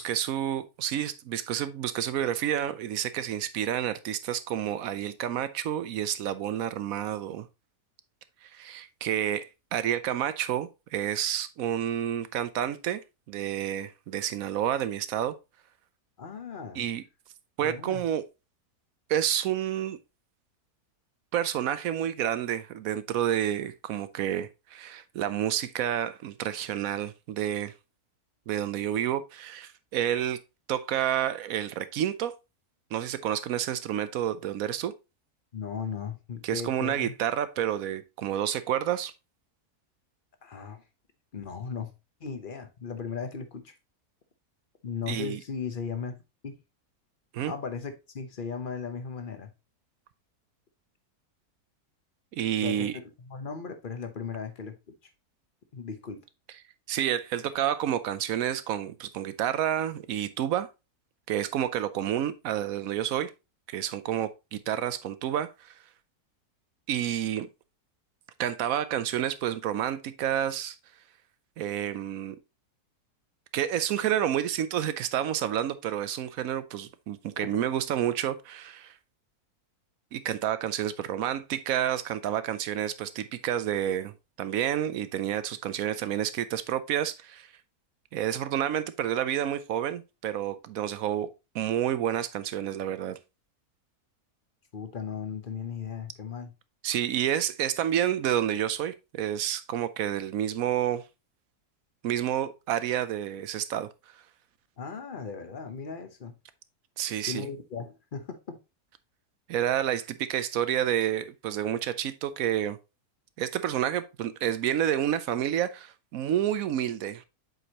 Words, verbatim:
Busqué su, sí, busqué su, busqué su biografía y dice que se inspira en artistas como Ariel Camacho y Eslabón Armado. Que Ariel Camacho es un cantante de, de Sinaloa, de mi estado, Ah, y fue mira. como, es un personaje muy grande dentro de como que la música regional de, de donde yo vivo. Él toca el requinto, no sé si se conozcan ese instrumento de donde eres tú, No, no. que es ¿Qué, como una qué? guitarra, pero de como doce cuerdas. Ah, no, no. Ni idea. La primera vez que lo escucho. No sé Y si se llama así. Ah, ¿Mm? parece que sí, se llama de la misma manera. O sea, sé que y tengo nombre, pero es la primera vez que lo escucho. Disculpa. sí, él, él tocaba como canciones con, pues, con guitarra y tuba, que es como que lo común a donde yo soy, que son como guitarras con tuba. Y cantaba canciones pues románticas, em, que es un género muy distinto del que estábamos hablando, pero es un género pues que a mí me gusta mucho. Y cantaba canciones pues románticas, cantaba canciones pues típicas de también, y tenía sus canciones también escritas propias. Eh, desafortunadamente perdió la vida muy joven, pero nos dejó muy buenas canciones, la verdad. Chuta, no, no tenía ni idea. Qué mal. Sí, y es, es también de donde yo soy, es como que del mismo, mismo área de ese estado. Ah, de verdad, mira eso. Sí, ¿Quién sí. diría? Era la típica historia de, pues, de un muchachito que, este personaje pues, es, viene de una familia muy humilde,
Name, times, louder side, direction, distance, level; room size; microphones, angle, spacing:
voice 1, 0.0-7.5 8.4-13.0 13.3-15.3 16.8-17.0 17.6-18.2 19.1-20.0 21.3-27.7 28.5-30.4 30.7-32.3 32.9-34.9 36.4-39.1 45.1-45.4 47.3-47.5 52.3-53.0 56.9-60.7 61.3-63.3 63.7-65.7 66.9-67.5 68.4-70.7 71.6-72.4 73.5-78.9 80.1-87.5 88.1-91.3 91.5-93.2 96.8-101.0 102.0-103.9 107.0-107.5 109.5-112.8 113.4-117.2, right 10 dB, 70° right, 1.0 m, -29 dB
voice 2, 16.2-16.8 17.6-18.0 35.5-37.1 40.4-40.8 41.3-41.9 42.2-43.7 44.8-46.2 46.4-46.6 47.4-49.5 52.6-52.9 53.2-54.9 55.7-56.2 77.4-77.5 94.7-96.5 104.8-106.3 107.2-108.6, left 6 dB, 40° left, 0.9 m, -37 dB
7.8 x 4.8 x 2.8 m
omnidirectional pair, 1.6 m